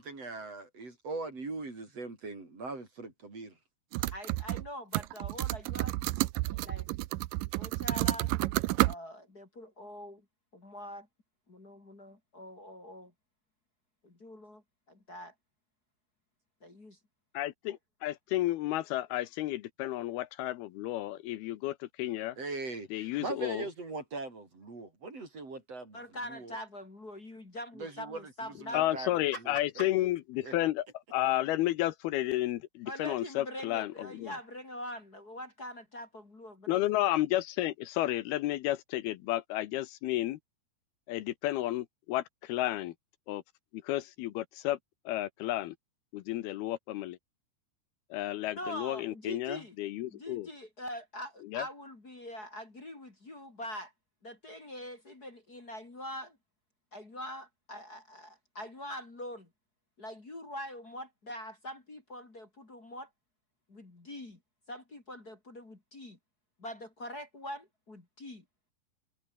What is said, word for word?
thing uh, is O and U is the same thing. Now Frik Kabir. I I know, but uh, all are you like Ochala, uh, they put O, Omar, Muno Muno, O O O, Juno, like that. They use. I think I think Masa, I think it depends on what type of law. If you go to Kenya, hey, they use O. Use what type of law? What do you say? What type? What of kind law? of type of law? You jump with some stuff. Uh, sorry, I think depend. uh, let me just put it in. Depend on self-claim. Uh, yeah, bring on. What kind of type of law? No, no, no. I'm just saying. Sorry, let me just take it back. I just mean it depend on what clan of, because you got sub uh, clan within the Luo family. Uh, like no, the law in G G, Kenya, they use G G, uh, I, yeah? I will be uh, agree with you, but the thing is, even in Anua, Anua, uh, Anua alone, like you write Umot, there are some people they put Umot with D, some people they put it with T, but the correct one with T.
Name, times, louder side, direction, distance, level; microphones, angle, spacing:
voice 1, 0.0-3.5 22.4-26.0 26.3-26.6 27.7-29.1 29.4-29.9 30.4-30.7, right 3 dB, 40° right, 6.7 m, -40 dB
sound 1, 3.9-4.7 4.9-8.9, right 18 dB, 80° right, 2.0 m, -31 dB
voice 2, 4.1-5.9 6.4-6.9 7.6-8.3 8.8-10.2 10.5-11.1 11.5-13.1 14.0-14.6 14.9-15.3 16.6-17.0 25.9-28.9 29.3-29.9 32.9-36.9 48.6-49.7 50.1-53.9 54.2-56.4 56.9-59.5 60.0-63.1 63.7-64.4 64.7-66.2 66.6-68.4, left 1 dB, 25° left, 3.7 m, -43 dB
voice 3, 17.3-22.4 22.9-23.7 28.7-34.3 36.7-40.4 41.1-42.9 43.3-43.4 43.7-44.8 45.1-45.8 46.1-47.2 48.1-50.5 51.4-51.7, left 15 dB, 80° left, 2.8 m, -32 dB
omnidirectional pair, 4.6 m